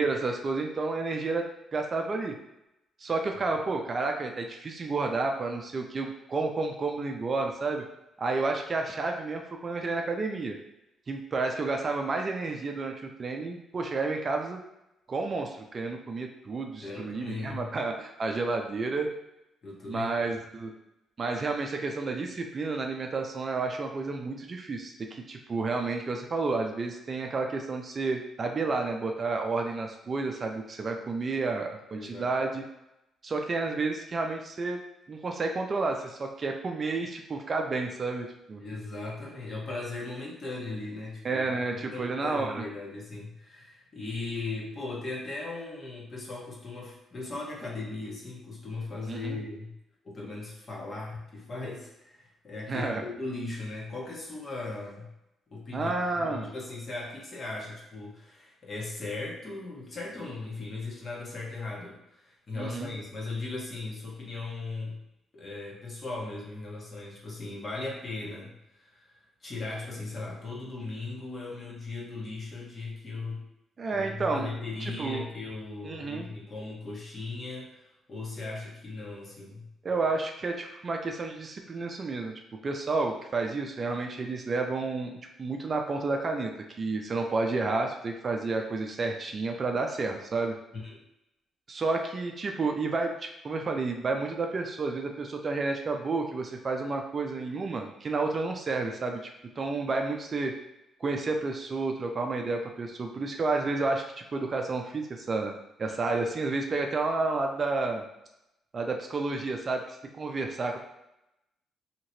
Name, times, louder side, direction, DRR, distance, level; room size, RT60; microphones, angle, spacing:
voice 1, 0.0-1.4 1.7-2.4 3.0-7.8 8.2-10.6 11.1-14.6 15.1-19.1 19.9-20.7 21.2-32.6 33.2-34.8 35.1-38.6 41.2-42.6 49.1-49.4 52.7-53.0 55.7-56.5 62.5-62.9 73.8-74.5 74.8-75.3 75.8-76.3 79.8-82.3 82.6-85.1 85.4-86.5 86.8-90.5 91.7-99.2 99.6-100.5 101.0-104.0 104.3-105.5 105.8-108.0 108.7-110.8, right 3 dB, 40° right, 3 dB, 0.4 m, -30 dB
voice 2, 16.8-17.7 19.6-20.3 31.9-32.3 38.6-49.7 50.0-55.1 55.5-65.0 65.3-69.1 69.4-73.4 73.9-77.8 78.1-79.7 90.7-91.0, left 3 dB, 40° left, -4 dB, 1.1 m, -38 dB
2.9 x 2.8 x 2.8 m, 0.88 s
cardioid pair, 90°, 0 cm